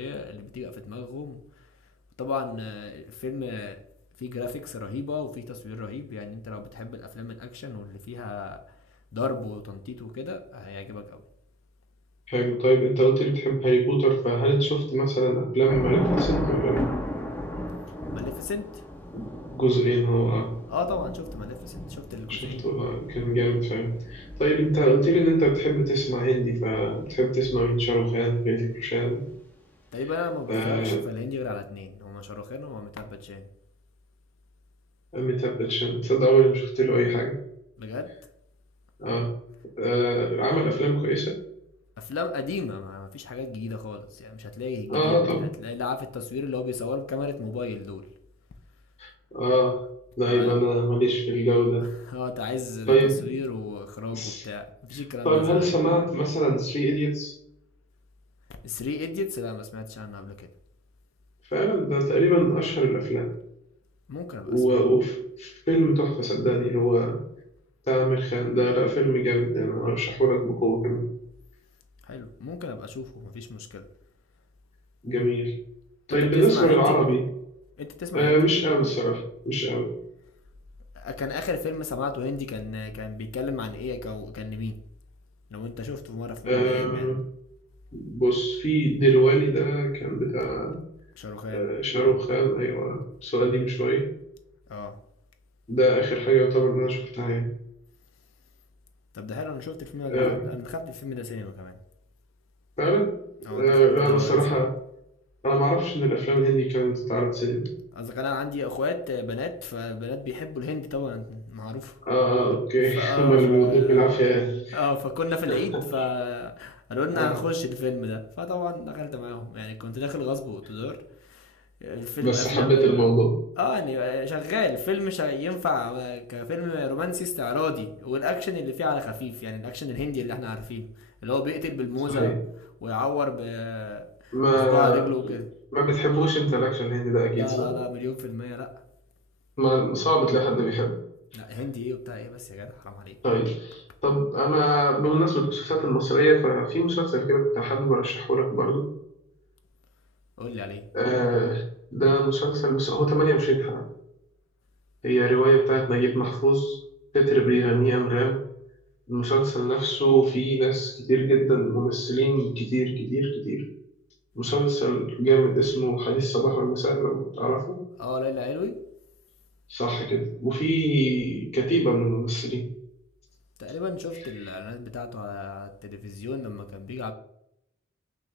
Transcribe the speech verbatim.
اللي بتيجي في دماغهم. طبعا الفيلم فيه جرافيكس رهيبه وفيه تصوير رهيب، يعني انت لو بتحب الافلام الاكشن واللي فيها ضرب وتنطيط وكده هيعجبك قوي. حلو. طيب انت قلت لي بتحب هاري بوتر، فهل انت شفت مثلا افلام ماليفيسنت ولا لا؟ ماليفيسنت جزئين هو اه اه طبعا شفت ماليفيسنت، شفت الجزئين. شفته آه، كان جامد فعلا. طيب انت قلت لي ان انت بتحب تسمع هندي، فبتحب تسمع مين؟ شاروخان، ريتيك روشان؟ تقريبا انا ما بتفرجش في آه الهندي غير على اتنين، هما شاروخان وأميتاب باتشان. أميتاب باتشان، تصدق عمري ما شفت له أي حاجة. بجد آه. آه عمل أفلام كويسة. افلام قديمه، ما ما فيش حاجات جديده خالص، يعني مش هتلاقي آه جديد، طب هتلاقي اللي عارف التصوير اللي هو بيصور بكاميرا موبايل دول. آه لا يبقى اه أنا ماليش في الجو ده. اه انت عايز طيب تصوير واخراج وبتاع، مفيش الكلام ده طيب هل زمان. سمعت مثلا ثري إيديتس؟ ثري ايديتس لا ما سمعتش عنه قبل كده. فعلا ده تقريبا من أشهر الأفلام. ممكن ابقى اسمعه. و- وفيلم تحفة صدقني، اللي هو بتاع عامر خان ده، لا فيلم جامد يعني، أنا أرشحهولك بقوة كمان. حلو، ممكن ابقى اشوفه، مفيش مشكله. جميل. انت طيب بتسمع بالنسبة هندي؟ للعربي، انت بتسمع آه هندي؟ مش قوي الصراحة، مش قوي. كان اخر فيلم سمعته هندي كان كان بيتكلم عن ايه، كان كان لمين؟ لو انت شفته مره في يوم من الايام يعني. آه بص، في دلوالي ده كان بتاع شاروخان. آه شاروخ خان، أيوة، بس هو قديم شوية. اه ده آخر حاجة يعتبر إن أنا شفتها يعني. طب ده حلو، انا شفت الفيلم ده، دخلت آه انا دخلت الفيلم ده سينما كمان. فعلا. اه آه دخلت لا أنا اه الصراحة سينما. أنا معرفش إن الأفلام الهندي كانت بتتعرض سينما. قصدك انا عندي اخوات بنات، فالبنات بيحبوا الهندي طبعا معروف. آه آه أوكي هما فاه ف اللي بيودوك بالعافية يعني. اه فكنا في العيد، ف قالوا لنا آه هنخش الفيلم ده، فطبعا دخلت معاهم، يعني كنت داخل غصب واقتدار. الفيلم بس افلام. حبيت الموضوع. اه يعني شغال فيلم شغ... ينفع كفيلم رومانسي استعراضي، والاكشن اللي فيه على خفيف، يعني الاكشن الهندي اللي احنا عارفينه، اللي هو بيقتل بالموزة صحيح. ويعور ب... بصباع رجله ما وكده. ما بتحبوش أنت الأكشن الهندي ده أكيد لا صح؟ لا لا، مليون في المية لا. ما صعب تلاقي حد بيحبه. لا هندي ايه وبتاع ايه بس يا جدع، حرام عليك. طيب. طب أنا بمناسبة المسلسلات المصرية، ففي مسلسل كده كنت حابب أرشحه لك برضه. قول لي عليه. آه ده مسلسل بس هو ثمانية وعشرين حلقة. هي رواية بتاعت نجيب محفوظ، تتر بيغنيها أنغام. المسلسل نفسه فيه ناس كتير جدا، ممثلين كتير كتير كتير. مسلسل جامد اسمه حديث الصباح والمساء، لو تعرفه. اه ليلى علوي. صح كده، وفي كتيبة من الممثلين. تقريبا شفت الاعلانات بتاعته على التلفزيون لما كان بيجي على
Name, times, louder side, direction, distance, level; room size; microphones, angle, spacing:
voice 1, 0.0-1.4 2.2-3.8 4.2-8.6 9.1-11.2 18.1-18.6 20.7-22.7 29.9-33.5 37.8-38.1 42.0-48.0 50.3-50.6 52.1-53.0 53.2-55.7 58.6-60.5 64.1-64.8 72.1-73.8 76.1-77.0 77.8-78.5 81.0-84.8 85.5-87.1 91.2-91.6 94.7-94.9 99.1-101.8 103.5-104.6 108.0-111.9 112.9-114.3 114.7-121.0 121.3-121.5 121.8-123.0 123.6-132.3 132.8-135.4 137.3-138.7 141.3-143.2 150.4-150.8 168.0-168.8 173.6-177.1, left 4 dB, 90° left, 0.4 m, -32 dB
voice 2, 12.3-16.9 19.1-19.2 19.5-20.5 22.3-29.2 30.5-31.0 35.1-37.4 39.0-39.3 39.8-41.4 44.9-45.5 49.0-49.8 50.2-51.9 52.9-53.3 54.1-54.5 55.2-57.3 61.5-63.3 64.5-67.2 67.9-71.1 75.0-75.5 76.1-77.3 78.1-79.9 86.5-87.2 87.9-90.8 91.5-94.1 95.7-97.5 100.1-100.5 102.8-103.2 103.5-104.7 105.4-107.7 112.1-114.8 115.5-115.8 117.1-117.4 122.2-123.3 132.1-132.3 134.3-135.1 135.7-137.7 139.6-141.0 143.2-148.8 150.9-151.6 151.9-153.9 155.0-156.8 157.1-158.4 159.1-163.6 164.3-167.8 169.7-172.7, right 1 dB, 35° left, 0.9 m, -23 dB
Thunder / Rain, 15.7-28.2, left 1 dB, 10° left, 0.4 m, -34 dB
6.0 x 3.0 x 2.4 m
head